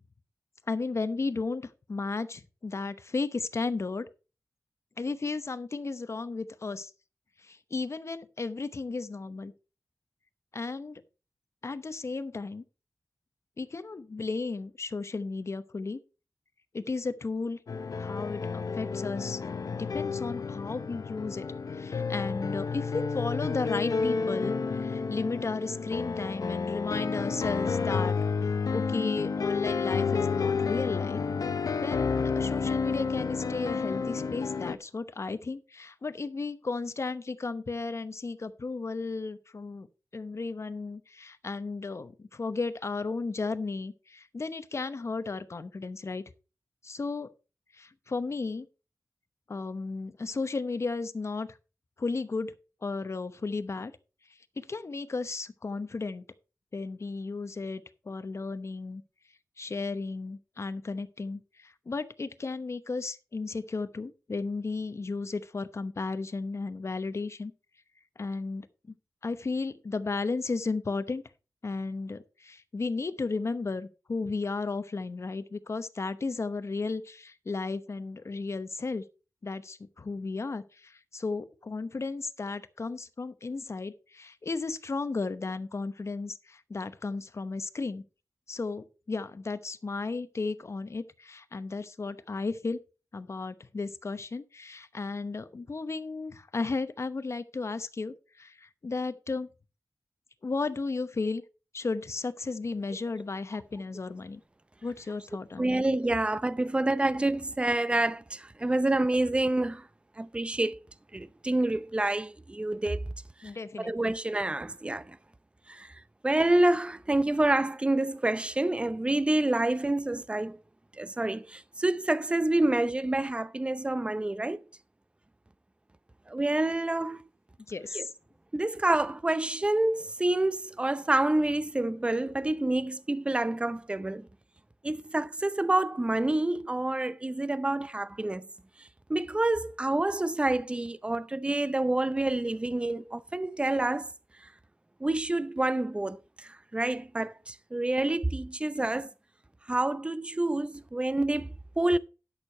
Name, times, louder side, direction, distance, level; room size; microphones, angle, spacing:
voice 1, 0.7-1.6 1.9-4.1 5.0-6.9 7.4-9.5 10.5-11.0 11.6-12.6 13.6-16.0 16.7-17.6 18.0-19.4 19.7-21.4 21.7-28.1 28.7-31.2 31.8-39.9 40.1-46.2 46.8-47.3 47.8-48.7 49.5-51.5 52.0-52.5 52.8-53.9 54.6-56.2 56.7-57.8 58.1-59.0 59.6-67.5 68.2-68.9 69.2-71.2 71.6-79.0 79.4-88.0 88.5-92.8 93.1-99.5 100.4-101.4 101.7-104.4 104.8-105.8 113.4-113.9 127.7-128.1, left 3 dB, 50° left, 0.9 m, -34 dB
sound 1, 17.7-34.8, left 5 dB, 85° left, 0.7 m, -30 dB
voice 2, 105.6-109.9 110.2-110.8 111.1-113.0 113.8-115.2 115.7-120.6 121.0-124.6 126.3-127.2 127.9-128.1 128.5-134.3 134.8-138.5 138.8-144.1 145.0-149.1 149.7-152.0, right 2 dB, 20° right, 0.5 m, -28 dB
11.5 x 6.6 x 4.3 m
wide cardioid pair, 100°, 6 cm